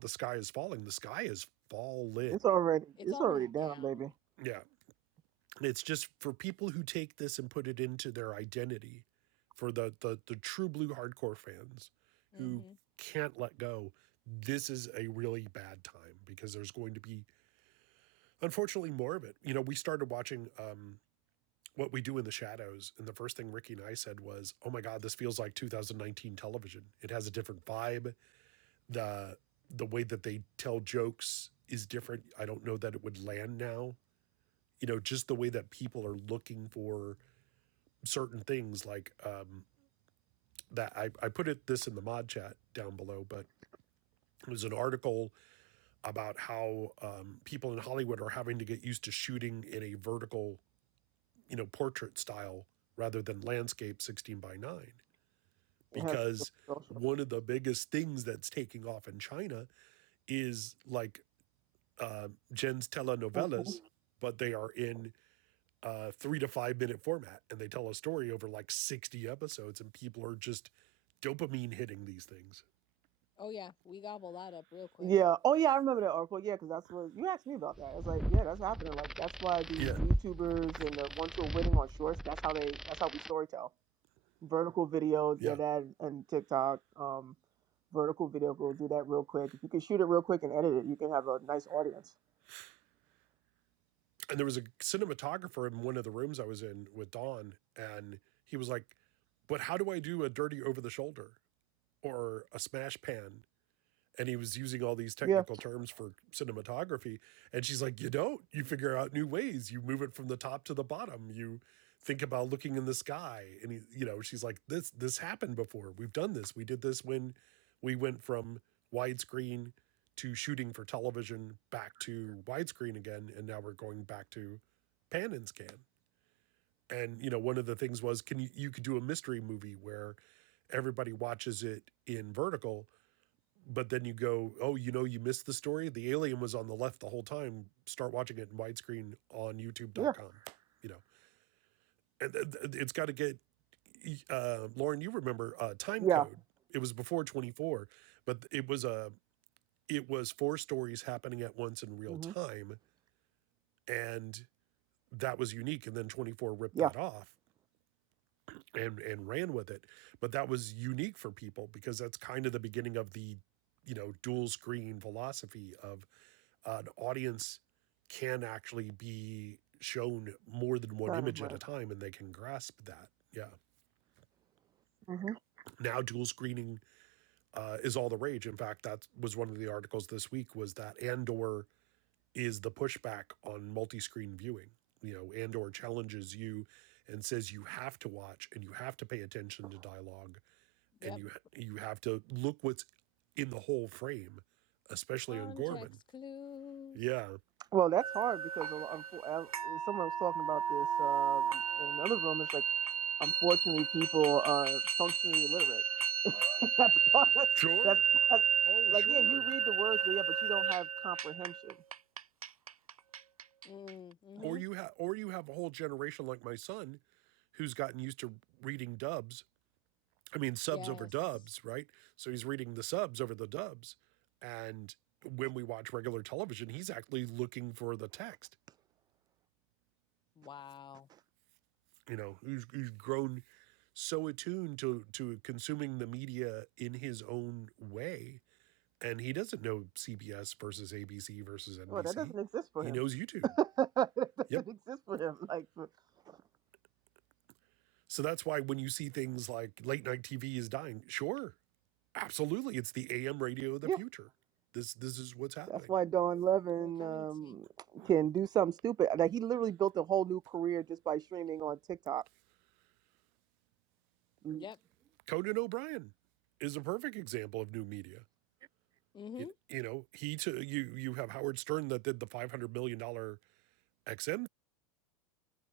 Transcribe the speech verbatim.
the sky is falling. The sky is falling. It's already, it's, it's already down, down, baby. Yeah. And it's just for people who take this and put it into their identity, for the, the, the true blue hardcore fans who mm-hmm. can't let go, this is a really bad time because there's going to be, unfortunately, more of it. You know, we started watching um, What We Do in the Shadows, and the first thing Ricky and I said was, oh my God, this feels like two thousand nineteen television. It has a different vibe. The the way that they tell jokes is different. I don't know that it would land now. You know, just the way that people are looking for certain things, like um, that. I, I put it this in the mod chat down below, but it was an article about how um, people in Hollywood are having to get used to shooting in a vertical, you know, portrait style rather than landscape sixteen by nine. Because one of the biggest things that's taking off in China is like uh, Jen's telenovelas, but they are in uh, three to five minute format, and they tell a story over like sixty episodes, and people are just dopamine hitting these things. Oh yeah, we gobble that up real quick. Yeah. Oh yeah, I remember that article. Yeah, because that's what you asked me about that. I was like, yeah, that's happening. Like that's why these yeah. YouTubers and the ones who are winning on shorts. That's how they. That's how we storytell. Vertical videos, yeah, that and TikTok. Um, vertical video, go do that real quick. If you can shoot it real quick and edit it, you can have a nice audience. And there was a cinematographer in one of the rooms I was in with Dawn, and he was like, "But how do I do a dirty over the shoulder or a smash pan?" And he was using all these technical yeah. terms for cinematography. And she's like, "You don't. You figure out new ways. You move it from the top to the bottom. You think about looking in the sky." And, he, you know, she's like, this, this happened before. We've done this. We did this when we went from widescreen to shooting for television back to widescreen again. And now we're going back to pan and scan. And, you know, one of the things was, can you, you could do a mystery movie where everybody watches it in vertical, but then you go, oh, you know, you missed the story. The alien was on the left the whole time. Start watching it in widescreen on YouTube dot com, yeah. you know. And it's got to get, uh, Lauren, you remember uh, Time yeah. Code. It was before twenty-four, but it was a, it was four stories happening at once in real mm-hmm. time. And that was unique. And then twenty-four ripped yeah. that off and, and ran with it. But that was unique for people because that's kind of the beginning of the, you know, dual screen philosophy of uh, an audience can actually be shown more than one image at a time, and they can grasp that. Yeah. Mm-hmm. Now dual screening uh, is all the rage. In fact, that was one of the articles this week, was that Andor is the pushback on multi-screen viewing. You know, Andor challenges you and says you have to watch and you have to pay attention to dialogue, and yep. you you have to look what's in the whole frame, especially on Gorman. Clue. Yeah. Well, that's hard because someone was talking about this uh, in another room. It's like, unfortunately, people are functionally illiterate. that's part, sure. That's, that's, oh, like, sure. yeah, you read the words, but yeah, but you don't have comprehension. Mm-hmm. Or you have, or you have a whole generation like my son, who's gotten used to reading dubs. I mean, subs yes. over dubs, right? So he's reading the subs over the dubs, and when we watch regular television, he's actually looking for the text. Wow. You know, he's, he's grown so attuned to, to consuming the media in his own way. And he doesn't know C B S versus A B C versus N B C. Well, that doesn't exist for him. He knows YouTube. That doesn't yep. exist for him. Like, for... So that's why when you see things like late night T V is dying, sure, absolutely. It's the A M radio of the yeah. future. This this is what's happening. That's why Don Levin um, can do something stupid. Like, he literally built a whole new career just by streaming on TikTok. Yep. Conan O'Brien is a perfect example of new media. Mm-hmm. You, you know, he to you you have Howard Stern that did the five hundred million dollars X M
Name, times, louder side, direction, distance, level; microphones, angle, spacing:
voice 1, 0.0-2.4 4.4-4.6 5.6-9.0 9.6-11.9 12.4-12.6 13.0-13.9 14.3-17.2 18.4-21.0 21.8-28.1 28.9-29.4 29.7-34.0 34.8-37.2 38.0-39.6 40.7-43.5 44.4-45.7 46.0-50.6 51.5-52.6 53.0-54.9 55.9-56.5 56.9-59.9 60.3-61.2 62.0-63.8 64.2-65.1 65.8-70.6 71.2-72.6 79.8-80.0 80.7-80.9 85.4-85.6 92.5-92.8 94.3-98.2 98.5-98.8 99.5-101.3 102.0-103.4 104.1-117.3 117.8-118.6 118.9-119.7 120.2-124.6 125.1-125.8 126.9-130.4 130.7-132.8 133.6-140.3 140.8-141.0 142.2-143.4 143.9-146.3 146.7-149.2 149.9-152.8 153.9-154.5 155.1-157.2 158.5-163.4 163.9-166.4 166.6-167.6 168.1-173.1 173.3-173.6 175.8-177.1 177.5-181.6 182.3-184.7 185.0-190.4 191.0-192.8 193.4-194.4 194.9-195.9 196.9-197.4 207.6-208.0 208.7-209.4 214.4-217.0 217.5-219.4 220.3-223.9 224.4-224.9 225.2-228.4 232.1-233.7 234.0-238.4 239.0-242.3 242.8-243.5 244.5-244.6 248.1-251.5 252.1-254.3 254.7-255.9 258.0-258.1 265.3-266.1 266.6-268.2 269.7-273.4 274.1-274.5, right 40 dB or more, 55° right, 2.3 m, -39 dB
voice 2, 2.3-4.1 55.9-56.2 63.3-63.8 75.0-83.7 84.4-87.3 87.9-92.1 105.2-105.4 140.0-140.2 146.0-146.3 152.1-152.3 156.8-156.9 171.1-171.5 175.1-175.4 197.7-202.6 203.2-205.8 206.2-207.5 207.8-208.0 208.3-208.4 208.9-211.7 241.9-243.0 243.4-244.5 244.9-245.9 253.8-254.0 255.7-257.7 257.9-262.2 264.4-264.6, right 11 dB, 25° right, 0.4 m, -33 dB
voice 3, 3.1-4.1 12.3-12.8 73.4-75.1 191.0-191.2 195.3-195.9 196.1-197.0 213.6-214.6 220.7-221.1 230.4-231.1 256.8-257.6 264.5-264.8 269.1-269.6, left 8 dB, 25° left, 3.5 m, -47 dB
sound 1, 77.8-83.3, right 1 dB, ahead, 1.2 m, -35 dB
sound 2, 198.0-213.9, right 8 dB, 85° right, 0.7 m, -31 dB
hypercardioid pair, 95°, 18 cm